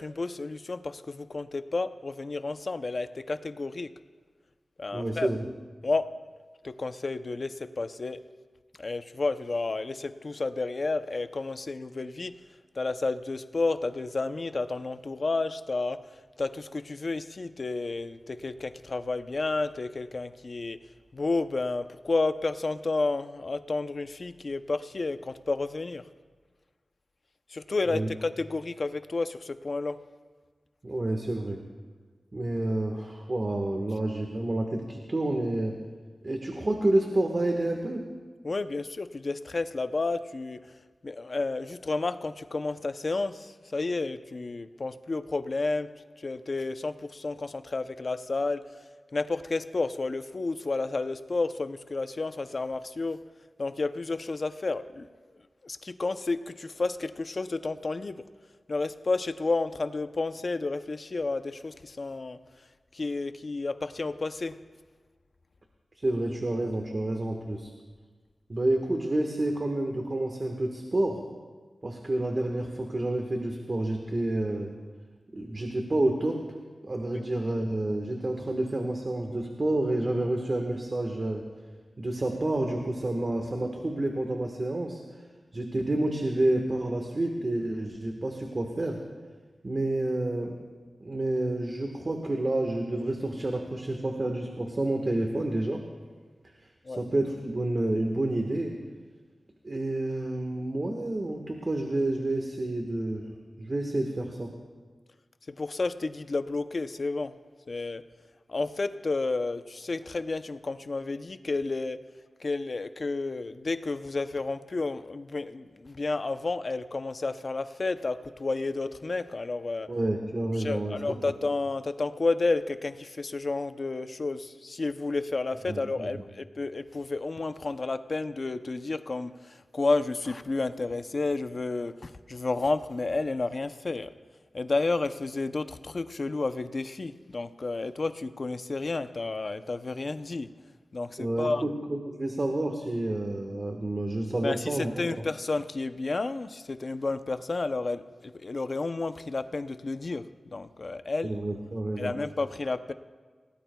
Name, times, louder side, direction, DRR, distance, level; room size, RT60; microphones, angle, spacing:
voice 1, 0.0-3.9 4.8-5.3 5.8-6.1 6.6-8.2 8.8-12.3 12.7-16.0 16.4-20.8 21.1-26.0 27.5-30.0 38.4-40.7 41.0-45.9 46.2-48.7 49.1-53.2 53.6-55.1 55.6-58.2 58.7-62.4 62.9-64.6 77.1-77.2 96.9-97.0 105.5-107.3 107.7-108.0 108.5-112.0 112.4-119.9 120.6-134.1 134.5-140.5 140.9-141.7 144.4-151.3 152.0-152.9, left 3 dB, 50° left, 10 dB, 0.6 m, -31 dB
voice 2, 4.9-5.4 27.9-28.1 30.8-31.6 32.3-35.8 36.2-38.0 66.0-67.7 68.5-71.2 71.8-74.7 75.3-76.4 76.8-81.5 82.0-85.0 85.5-89.0 89.6-90.6 91.0-95.8 96.9-98.8 99.6-103.3 103.6-104.5 119.9-121.2 125.7-126.1 141.2-144.9 151.2-152.1, right 1 dB, 40° right, 2 dB, 1.4 m, -29 dB
29.5 x 18.5 x 2.3 m, 1.4 s
wide cardioid pair, 110°, 0 cm